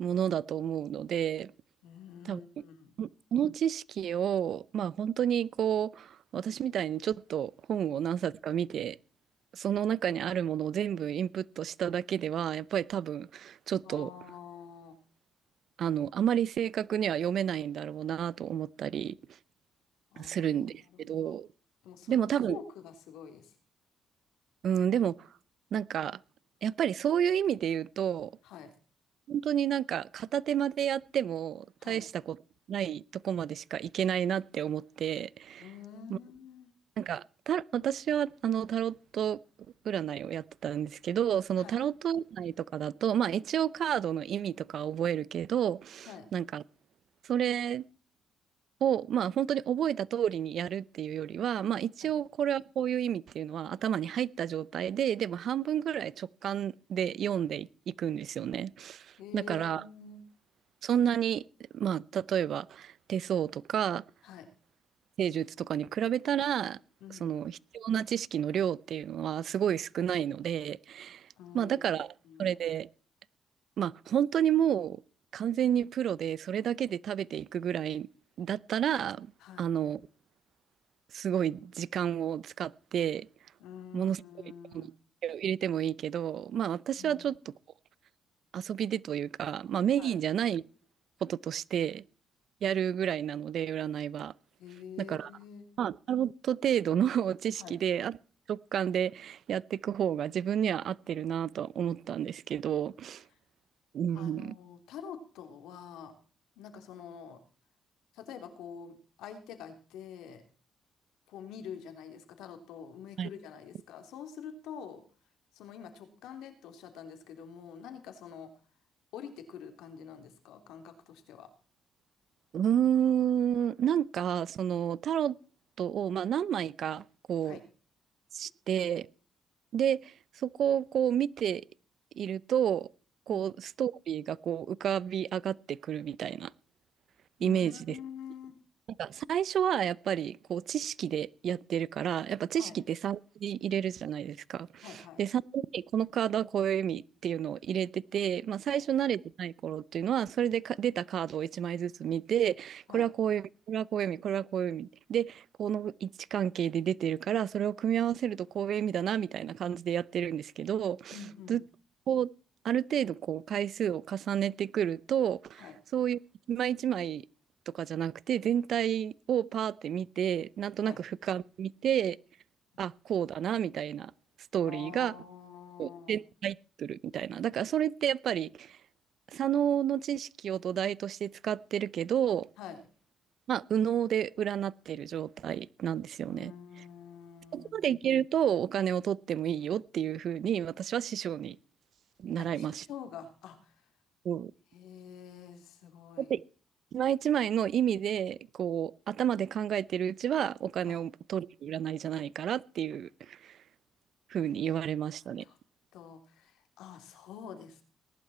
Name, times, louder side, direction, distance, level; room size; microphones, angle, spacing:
voice 1, 0.0-1.5 2.2-2.6 3.0-9.0 9.5-14.1 15.8-19.2 20.2-21.5 22.1-22.6 24.6-25.3 25.7-26.2 26.6-28.3 29.3-32.4 32.7-35.7 36.1-36.2 37.0-39.4 39.8-46.6 47.2-47.8 48.8-59.1 59.3-59.8 60.8-61.4 61.7-64.0 65.2-66.8 67.2-71.2 71.5-72.1 72.4-72.9 73.8-75.0 75.3-78.1 78.4-79.3 79.6-80.0 81.1-83.3 83.9-84.2 84.7-84.9 85.2-87.5 88.5-90.7 91.2-92.0 92.6-94.3 95.0-95.3 95.8-98.2 98.5-103.2 103.9-104.5 113.2-113.3 122.5-125.4 125.8-127.6 128.3-129.1 129.7-131.6 132.2-132.9 133.3-136.5 137.4-138.0 139.0-161.2 161.5-161.6 162.1-162.3 162.6-166.2 166.5-167.2 167.7-172.2 172.8-174.1 174.5-175.1 175.8-178.8 179.3-182.5 183.5-186.5 187.5-191.6 192.2-192.8 194.2-194.5 196.2-196.4 196.9-203.5 204.3-205.4, right 9 dB, 65° right, 0.6 m, -30 dB
voice 2, 1.8-2.9 13.8-15.0 20.1-20.5 21.1-21.4 21.8-23.5 28.4-28.7 31.8-32.0 35.6-36.7 41.6-41.7 46.0-46.3 52.0-52.1 59.2-60.2 64.2-64.5 67.0-67.3 71.4-72.5 79.4-79.7 83.6-84.9 87.0-87.3 90.0-90.1 94.6-95.7 97.6-97.8 104.1-106.1 106.6-107.4 108.1-110.4 111.3-115.0 115.5-118.5 119.1-121.5 127.4-127.6 133.3-133.5 137.4-138.6 142.5-142.8 144.8-145.2 148.7-148.8 152.9-153.1 161.1-161.6 165.6-165.8 170.8-171.0 174.6-176.2 182.6-182.8 186.3-187.8 192.4-193.8 194.7-196.3 200.9-201.0 205.4-205.6 205.9-207.8, left 7 dB, 90° left, 3.3 m, -47 dB
19.0 x 11.5 x 4.3 m
cardioid pair, 90°, 0 cm